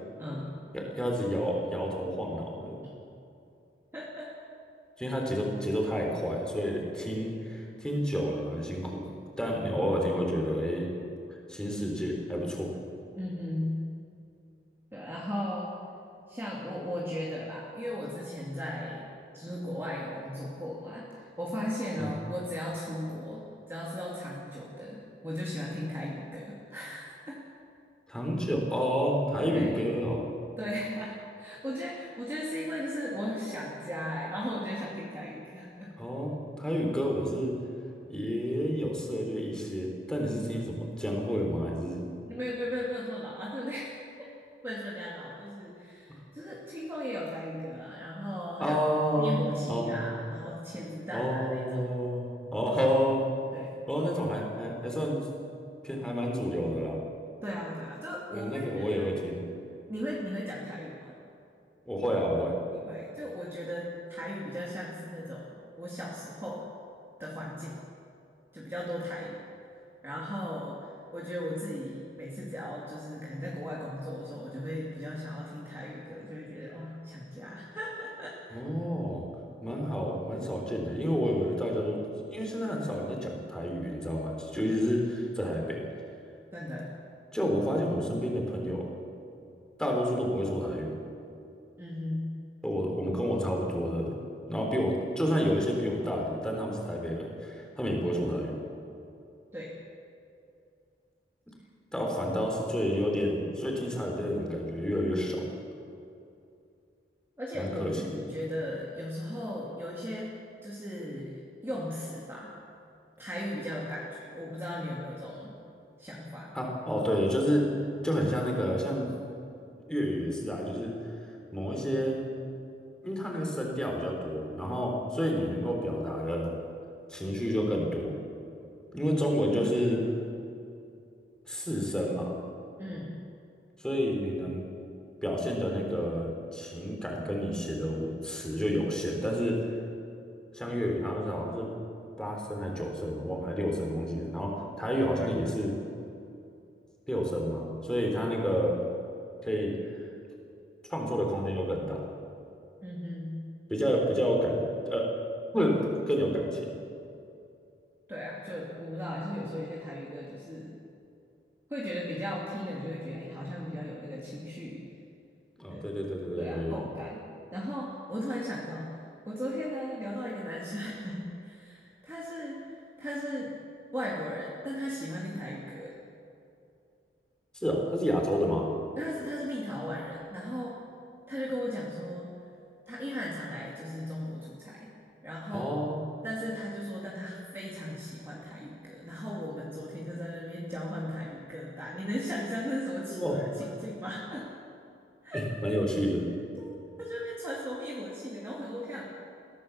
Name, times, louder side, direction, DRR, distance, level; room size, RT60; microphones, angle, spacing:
voice 1, 0.2-0.5 3.9-4.3 13.2-13.8 14.9-15.7 16.3-19.1 19.3-27.4 29.5-29.7 30.6-35.9 42.3-43.9 44.6-48.8 49.2-51.8 53.5-53.7 54.0-54.1 57.4-59.1 59.9-61.1 62.7-66.7 67.2-67.8 68.5-69.4 69.7-78.6 86.5-86.9 91.8-92.3 99.5-99.7 107.4-110.3 110.6-112.5 113.2-115.5 116.0-116.5 132.8-133.2 152.8-153.4 158.1-160.8 161.7-164.8 165.7-165.8 166.4-167.2 167.5-173.5 173.9-176.0 179.0-180.8 181.3-182.3 182.9-184.9 185.2-185.8 186.2-194.5 195.2-195.5 196.6-199.0, equal, 15° right, -5 dB, 2.5 m, -37 dB
voice 2, 0.7-2.8 5.0-9.0 9.4-10.9 11.3-12.7 22.0-22.1 28.1-30.3 36.0-37.6 38.1-42.0 48.6-49.4 49.7-50.1 51.1-53.2 53.9-55.2 55.8-57.0 58.3-59.4 61.9-62.6 78.5-79.3 79.6-82.0 82.3-85.8 87.3-88.8 89.8-90.9 92.6-94.1 94.5-98.6 101.9-105.4 107.6-107.9 116.5-117.6 118.0-119.1 119.9-120.9 121.5-122.2 123.0-126.5 127.1-128.1 128.9-130.0 131.5-132.3 133.8-134.6 135.2-139.6 140.5-141.7 142.2-145.7 147.1-148.8 149.4-149.8 150.9-152.0 153.7-155.1 155.5-155.8 156.1-156.7 165.6-166.8 177.6-178.7 185.5-186.0 193.1-193.4 195.3-196.2, equal, 5° left, -1 dB, 3.6 m, -30 dB
22.5 x 16.5 x 7.2 m, 2.6 s
head